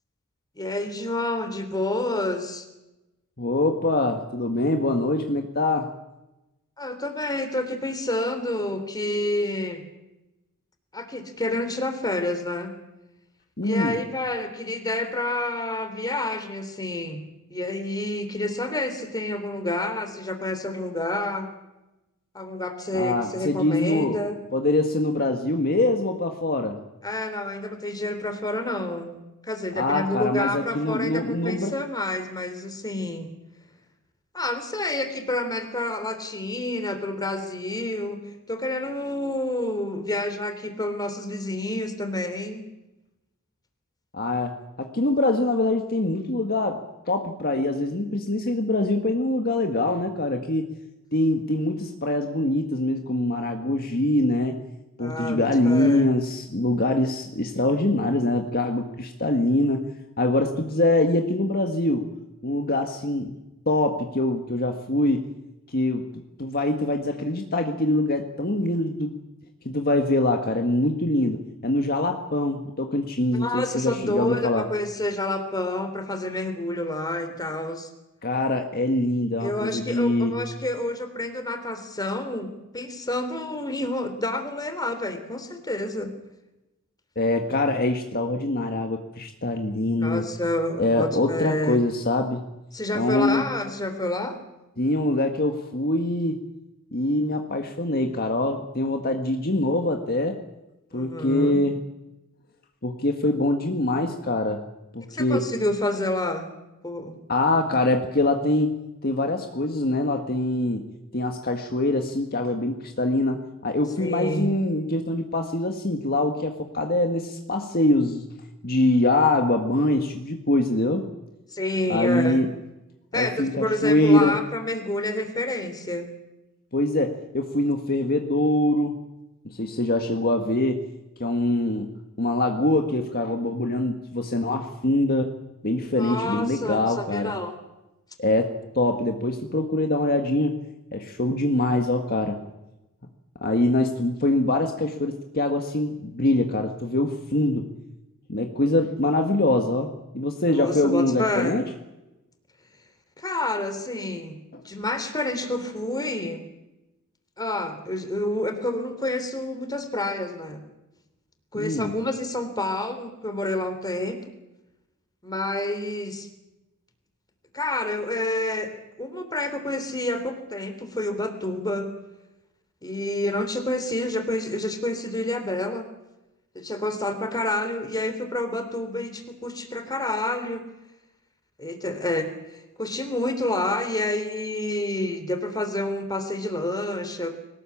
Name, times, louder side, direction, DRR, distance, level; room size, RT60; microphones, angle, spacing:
voice 1, 0.6-2.6 6.8-9.8 10.9-12.7 13.6-17.2 17.5-21.5 22.3-24.4 27.0-29.2 29.4-33.3 34.3-42.6 55.0-56.1 73.3-77.9 79.4-86.1 90.0-91.8 92.7-94.4 100.9-101.6 105.1-106.5 106.8-107.2 114.0-114.5 121.5-122.4 123.1-126.1 135.8-137.6 150.5-151.6 153.2-154.4 154.6-156.4 157.4-160.6 161.5-164.3 165.2-166.3 167.5-168.7 169.0-171.9 172.8-175.8 176.5-180.6 181.6-187.4, left 1 dB, 20° left, 8 dB, 3.4 m, -29 dB
voice 2, 3.4-5.9 13.6-14.0 22.9-24.2 24.5-26.8 29.7-31.7 44.1-50.7 51.1-54.6 55.0-62.1 62.4-63.4 63.7-65.2 65.7-69.1 69.7-74.7 78.2-80.4 87.2-90.3 90.8-92.4 92.9-93.4 94.8-96.4 96.9-100.4 100.9-101.8 102.8-104.6 104.9-105.5 107.3-108.7 109.0-110.9 111.1-118.2 118.6-121.1 121.9-122.5 123.1-124.4 126.7-129.0 129.5-130.8 131.2-131.9 132.2-135.3 135.6-137.3 138.2-140.6 140.9-142.4 143.4-147.7 148.3-151.6 154.5-154.6 161.5-161.9, left 2 dB, 45° left, 5 dB, 1.8 m, -24 dB
23.0 x 19.5 x 8.7 m, 0.97 s
head